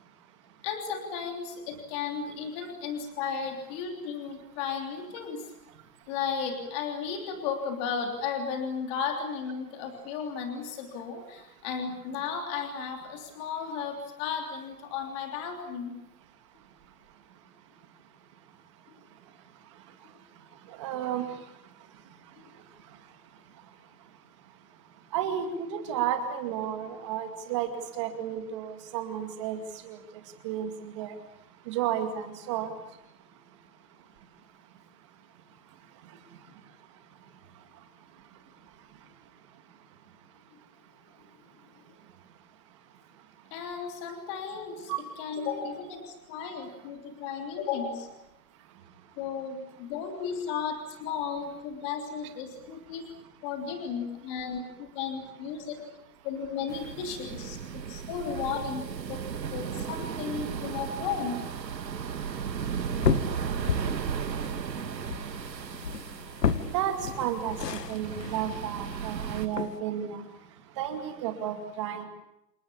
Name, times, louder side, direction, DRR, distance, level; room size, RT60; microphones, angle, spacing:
voice 1, 0.6-5.5 6.1-16.0 40.5-40.6 43.5-48.1 49.2-53.1 53.4-55.8 56.2-61.3, left 6 dB, 15° left, 4 dB, 3.2 m, -34 dB
voice 2, 20.8-21.3 25.1-27.7 28.0-29.6 29.8-30.0 30.4-31.1 31.7-32.7 44.9-45.0 66.7-67.6 67.9-70.2 70.8-72.1, right 10 dB, 20° right, 6 dB, 2.3 m, -32 dB
sound 1, 56.7-69.5, right 7 dB, 80° right, 2.5 m, -35 dB
Walking on Wood Floor, 62.7-69.8, left 6 dB, 70° left, 2.2 m, -33 dB
28.0 x 19.5 x 8.5 m, 0.87 s
hypercardioid pair, 175°, 49 cm